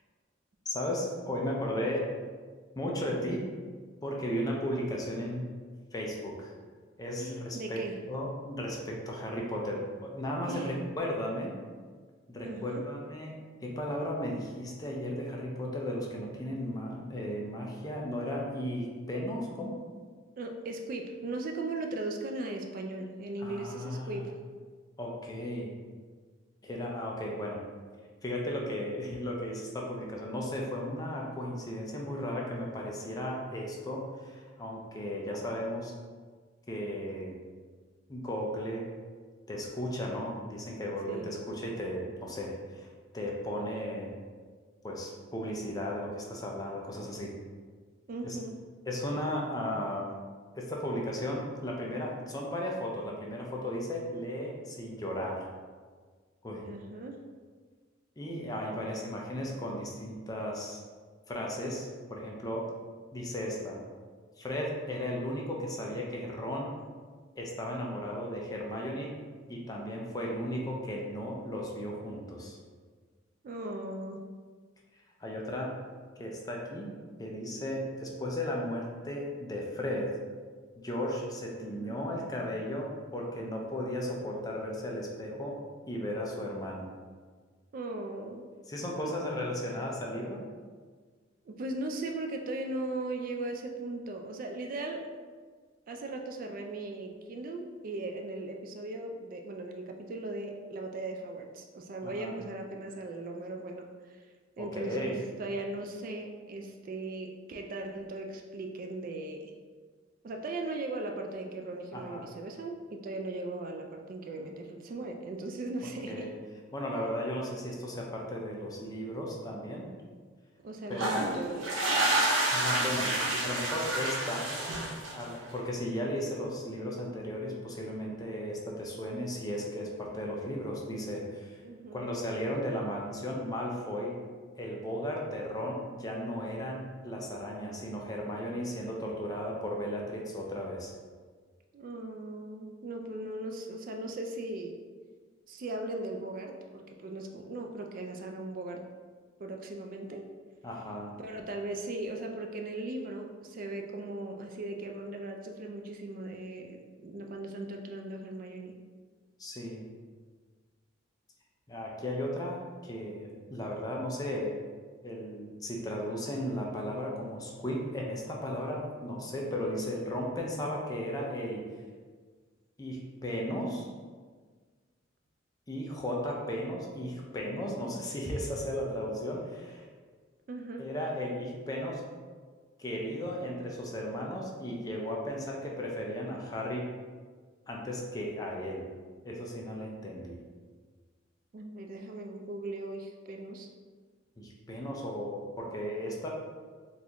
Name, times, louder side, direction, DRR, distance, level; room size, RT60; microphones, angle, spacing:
voice 1, 0.7-2.1 2.8-3.4 4.0-5.5 5.9-6.5 7.0-11.5 12.3-19.8 23.4-24.2 25.0-25.7 26.6-27.6 28.2-35.9 36.7-37.4 38.1-38.9 39.5-42.9 43.1-44.1 44.8-47.3 48.2-48.4 48.9-50.1 50.5-55.4 56.4-56.7 58.2-60.8 61.3-62.7 63.1-63.8 64.4-66.7 67.4-69.2 69.5-72.6 75.2-75.7 76.2-76.9 77.2-80.2 80.8-85.6 85.9-86.9 88.7-90.4 102.0-102.3 104.6-105.2 111.9-112.3 116.1-116.3 116.7-119.9 120.9-121.1 122.5-124.5 125.1-131.6 131.9-134.2 134.6-140.9 150.6-151.2 159.4-159.8 161.7-164.6 165.0-171.7 172.8-173.9 175.7-179.9 180.8-182.0 182.8-186.9 187.7-188.9 189.2-190.4 194.4-196.3, equal, 20° left, -1 dB, 0.5 m, -35 dB
voice 2, 7.2-8.0 10.5-10.8 12.4-12.8 20.4-24.4 41.1-41.3 48.1-48.6 56.6-57.2 73.4-74.2 81.6-82.0 87.7-88.5 89.2-89.3 91.5-95.1 95.9-109.5 110.2-116.3 120.6-121.8 131.6-132.0 141.7-144.8 145.5-148.8 149.4-150.3 151.2-158.7 180.5-180.9 191.5-193.7, right 2 dB, 45° right, 3 dB, 0.3 m, -38 dB
sound 1, 120.9-125.5, right 1 dB, 90° right, 0.7 m, -29 dB
3.9 x 2.5 x 2.9 m, 1.5 s
head